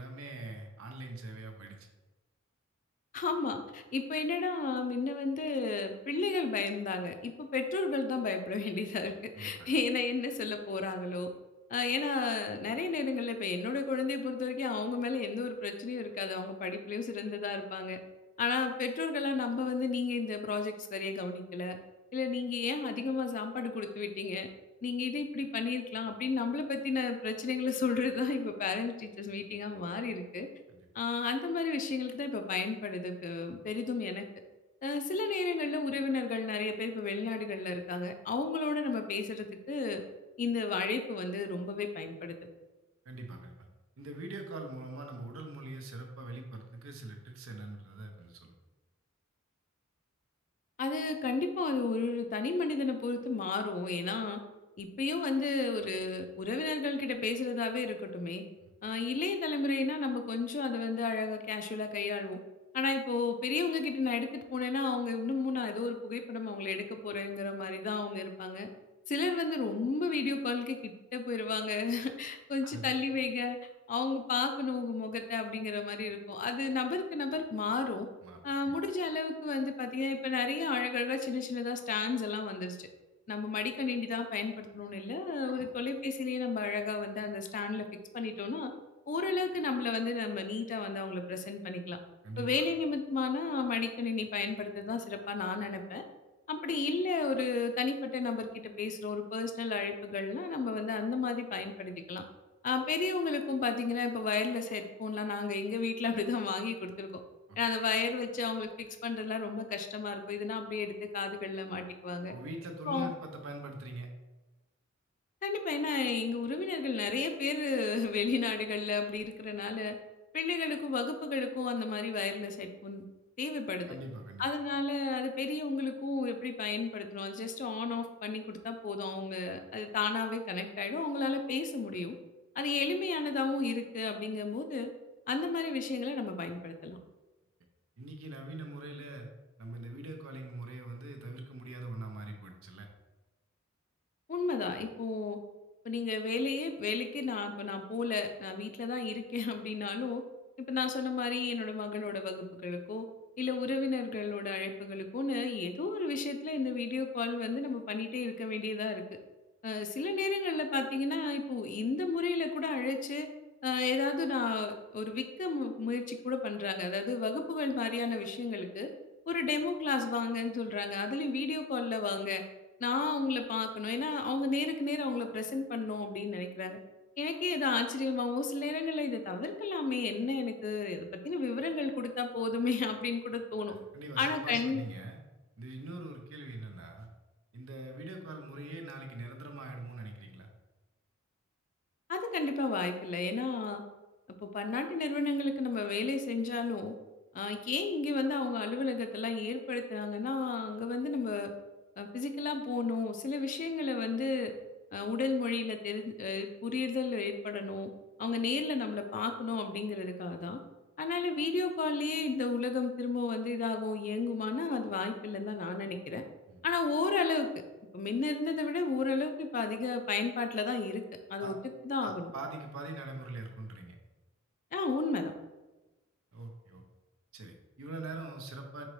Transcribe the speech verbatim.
எல்லாமே ஆன்லைன் சேவையா போயிடுச்சு. ஆமா. இப்ப என்னன்னா, முன்ன வந்து பிள்ளைகள் பயந்தாங்க. இப்ப பெற்றோர்கள் தான் பயப்பட வேண்டியதா இருக்கு. கண்டிப்பா, ஏன்னா என்ன சொல்ல போறாங்களோ? அ ஏன்னா நெறைய நேரங்கள்ல இப்ப என்னோட குழந்தைய பொறுத்தவரைக்கும் அவங்க மேல எந்த ஒரு பிரச்சனையும் இருக்காது. அவங்க படிப்பிலயும் சிறந்ததா இருப்பாங்க. ஆனா பெற்றோர்களா நம்ம வந்து நீங்க இந்த ப்ராஜெக்ட்ஸ் சரியா கவனிக்கல. இல்ல நீங்க ஏன் அதிகமா சாப்பாடு குடுத்து விட்டீங்க? நீங்க இத இப்படி பண்ணியிருக்கலாம் அப்படின்னு நம்மள பத்தின பிரச்சனைகள சொல்றது தான் இப்ப பேரன்ட்ஸ் டீச்சர்ஸ் மீட்டிங்கா மாறி இருக்கு. கண்டிப்பா. ஆ அந்த மாரி விஷயங்களுக்கு தான் இப்ப பயன்படுது பெ பெரிதும் எனக்கு. அ சில நேரங்கள்ல உறவினர்கள் நெறைய பேர் இப்ப வெளிநாடுகள்ல இருக்காங்க. அவங்களோட நம்ம பேசுறதுக்கு இந்த அழைப்பு வந்து ரொம்பவே பயன்படுது. கண்டிப்பா, கண்டிப்பா. இந்த வீடியோ கால் மூலமா நம்ம உடல் மொழிய சிறப்பா வெளிப்படுத்துறதுக்கு சில ட்ரிக்ஸ் என்னன்றத கொஞ்சம் சொல்லுங்க. அது கண்டிப்பா அது ஒரு ஒரு தனி மனிதன பொறுத்து மாறும். ஏன்னா, இப்பயும் வந்து ஒரு உறவினர்கள் கிட்ட பேசுறதாவே இருக்கட்டுமே, ம். அ இளைய தலைமுறைனா நம்ம கொஞ்சம் அத வந்து அழகா கேஷுவலா கையாளுவோம். ஆனா, இப்போ பெரியவங்க கிட்ட நான் எடுத்துட்டு போனேன்னா, அவங்க இன்னமும் நான் ஏதோ ஒரு புகைப்படம் அவங்கள எடுக்க போறேங்கிற மாரி தான் அவங்க இருப்பாங்க. சிலர் வந்து ரொம்ப வீடியோ கால்க்கு கிட்ட போயிருவாங்க. கொஞ்சம் தள்ளி வைங்க. அவங்க பார்க்கணும் உங்க முகத்த அப்படிங்கிற மாரி இருக்கும். அது நபருக்கு நபர் மாறும். மாறும். அ முடிஞ்ச அளவுக்கு வந்து பார்த்தீங்கன்னா, இப்ப நெறைய அழகழகா சின்ன சின்னதா ஸ்டாண்ட்ஸ் எல்லாம் வந்துருச்சு. நம்ம மடிக்கணினி தான் பயன்படுத்தணும்னு இல்ல. ஒரு ஆமா. தொலைபேசியிலேயே நம்ம அழகா வந்து அந்த ஸ்டாண்ட்ல ஃபிக்ஸ் பண்ணிட்டோம்னா, ஓரளவுக்கு நம்மள வந்து நம்ம நீட்டா வந்து அவங்கள பிரசன்ட் பண்ணிக்கலாம். இப்ப கண்டிப்பா. வேலை நிமித்தமான மடிக்கணினி பயன்படுத்துறது தான் சிறப்பா நான் நெனப்பேன். அப்படி இல்ல ஒரு தனிப்பட்ட நபர்கிட்ட பேசுறோம். ஒரு பெர்சனல் அழைப்புகள்னா, நம்ம வந்து அந்த மாதிரி பயன்படுத்திக்கலாம். அ பெரியவங்களுக்கும் பார்த்தீங்கன்னா, இப்போ வயர்லெஸ் ஹெட்ஃபோன்லாம் நாங்க எங்க வீட்ல அப்படிதான் வாங்கி குடுத்துருக்கோம். ஏன்னா, அந்த வயர் வச்சு அவங்களுக்கு ஃபிக்ஸ் பண்றதுலாம் ரொம்ப கஷ்டமா இருக்கும். இதுனா அப்படியே எடுத்து காதுகள்ல மாட்டிக்குவாங்க. ஓ! வீட்ல இப்போ தொழில்நுட்பத்த பயன்படுத்துறீங்க. கண்டிப்பா. ஏன்னா, எங்க உறவினர்கள் நெறைய பேரு வெளிநாடுகள்ல அப்படி இருக்கிறனால, பிள்ளைகளுக்கும், வகுப்புகளுக்கும் அந்த மாரி வயர்லெஸ் ஹெட்ஃபோன் தேவைப்படுது. கண்டிப்பா, கண்டிப்பா. அதனால அது பெரியவங்களுக்கும் எப்படி பயன்படுத்தணும்? அது ஜஸ்ட் ஆன், ஆஃப் பண்ணி குடுத்தா போதும். அவங்க அது தானாவே கனெக்ட் ஆயிடும். அவங்களால பேச முடியும். அது எளிமையானதாவும் இருக்கு அப்படிங்கும்போது, அந்த மாரி விஷயங்கள நம்ம பயன்படுத்தலாம். இன்னைக்கு நவீன முறையில நம்ம இந்த வீடியோ காலிங் முறைய வந்து தவிர்க்க முடியாத ஒண்ணா மாறி போயிடுச்சுல்ல. உண்மதான். இப்போ இப்ப நீங்க வேலையே வேலைக்கு நான் இப்ப நான் போல, நான் வீட்ல தான் இருக்கேன் அப்டின்னாலும், இப்ப நான் சொன்ன மாரி என்னோட மகளோட வகுப்புகளுக்கோ, இல்ல உறவினர்களோட அழைப்புகளுக்கோன்னு ஏதோ ஒரு விஷயத்துல இந்த வீடியோ கால் வந்து நம்ம பண்ணிட்டே இருக்க வேண்டியதா இருக்கு. அ சில நேரங்கள்ல பார்த்தீங்கன்னா, இப்போ இந்த முறையில கூட அழைச்சு, அ ஏதாவது நான் ஒரு விற்க மு முயற்சி கூட பண்றாங்க. அதாவது வகுப்புகள் மாரியான விஷயங்களுக்கு, ஒரு டெமோ கிளாஸ் வாங்கன்னு சொல்றாங்க. அதுலயும் வீடியோ கால்ல வாங்க. நான் அவங்கள பார்க்கணும். ஏன்னா, அவங்க நேருக்கு நேர் அவங்கள பிரசன்ட் பண்ணணும் அப்படின்னு நெனைக்கிறாங்க. எனக்கே இது ஆச்சரியமாவும், சில நேரங்கள்ல இத தவிர்க்கலாமே! என்ன எனக்கு இத பத்தின விவரங்கள் குடுத்தா போதுமே அப்படின்னு கூட தோணும். கண்டிப்பா ஆனா சிறப்பா கண் சொன்னீங்க. இந்த இன்னொரு ஒரு கேள்வி என்னன்னா, இந்த வீடியோ கால் முறையே நாளைக்கு நிரந்தரமா ஆயிடுமோன்னு நெனைக்கிறீங்களா? அது கண்டிப்பா வாய்ப்பில்ல. ஏன்னா, இப்போ பன்னாட்டு நிறுவனங்களுக்கு நம்ம வேலை செஞ்சாலும், அ ஏன் இங்க வந்து அவங்க அலுவலகத்தலாம் ஏற்படுத்துனாங்கன்னா, அங்க வந்து நம்ம அ ஃபிசிக்கலா போணும். சில விஷயங்கள வந்து அ உடல் மொழியில தெரிஞ் அ புரிதல் ஏற்படணும். அவங்க நேர்ல நம்மள பார்க்கணும் அப்படிங்கிறதுக்காக தான். அதனால வீடியோ கால்லயே இந்த உலகம் திரும்ப வந்து இதாகும், இயங்குமானா அது வாய்ப்பில்லன்னு தான் நான் நெனைக்கிறேன். ம். ஆனா ஓரளவுக்கு. இப்ப முன்ன இருந்தத விட ஓரளவுக்கு இப்ப அதிக பயன்பாட்டுல தான் இருக்கு. அத பா ஒத்துக்கிட்டு தான் பா ஆகணும். பாதிக்கு பாதி நடைமுறையில இருக்குன்றீங்க. ஆ உண்மதான். Okay, okay. சரி. இவ்வளோ நேரம் சிறப்பா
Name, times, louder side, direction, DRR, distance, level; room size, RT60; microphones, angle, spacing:
voice 1, 0.0-1.9 9.4-9.8 30.7-30.9 43.0-43.7 44.0-48.6 58.6-58.7 72.6-72.9 78.2-78.4 85.5-85.7 92.2-92.7 107.5-107.9 112.3-114.1 123.9-124.5 138.0-139.3 139.6-142.9 183.7-185.2 185.6-187.1 187.5-190.5 216.5-216.6 221.4-221.5 222.0-224.0 226.3-226.8 227.3-228.9, right 2 dB, 80° right, 4 dB, 0.6 m, -43 dB
voice 2, 3.1-11.3 11.7-18.0 18.4-21.8 22.1-24.5 24.8-30.5 31.0-34.2 34.8-40.0 40.4-42.4 50.8-54.4 54.8-58.4 58.8-62.4 62.7-68.7 69.1-73.6 73.9-78.1 78.4-82.9 83.3-87.9 88.1-88.7 89.1-92.0 92.4-96.0 96.5-102.2 102.6-107.1 107.6-112.3 112.9-113.1 115.4-120.0 120.3-123.0 123.4-124.0 124.4-132.1 132.6-134.9 135.3-137.0 144.3-145.4 145.8-150.2 150.6-153.1 153.4-159.0 159.6-163.3 163.6-168.9 169.3-172.4 172.8-176.8 177.2-183.7 184.2-184.8 192.1-193.8 194.4-196.9 197.3-201.5 202.0-204.5 204.9-207.9 208.2-210.6 211.0-216.2 216.6-217.5 217.9-221.0 221.3-221.6 221.8-222.3 224.7-225.3, left 4 dB, 40° left, 7 dB, 0.4 m, -33 dB
5.1 x 2.9 x 3.1 m, 1.1 s
head